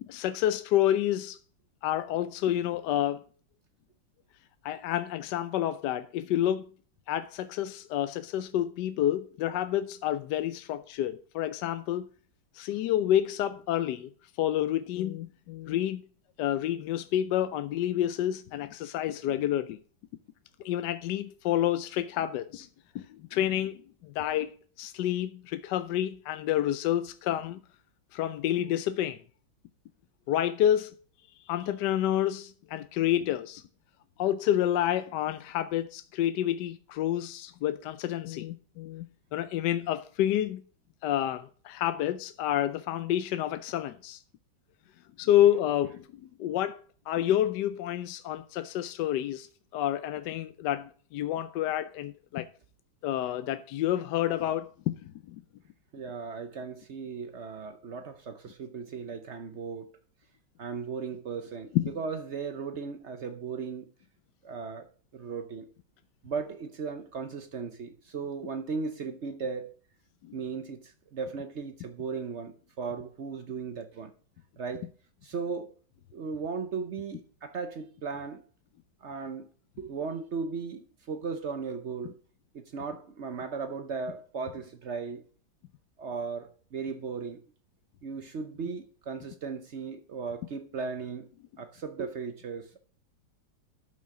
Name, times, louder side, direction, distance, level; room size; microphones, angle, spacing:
voice 1, 0.0-1.4 1.8-3.2 4.6-6.6 7.1-12.1 12.5-14.1 14.4-16.0 16.4-19.8 20.6-22.7 22.9-27.6 28.1-29.2 30.3-30.9 31.5-33.6 34.2-40.6 41.0-44.2 45.2-46.1 46.4-49.5 49.7-52.5 53.0-55.4 61.7-61.9 70.3-70.4, left 12 dB, 75° left, 1.1 m, -29 dB
voice 2, 55.9-59.9 60.6-63.9 64.4-65.6 66.2-69.7 70.3-74.1 74.6-74.9 75.2-75.7 76.1-78.4 79.0-79.5 79.8-82.2 82.5-85.2 86.0-87.4 88.0-91.3 91.6-92.8, right 5 dB, 60° right, 0.7 m, -36 dB
12.0 x 6.2 x 3.7 m
omnidirectional pair, 2.1 m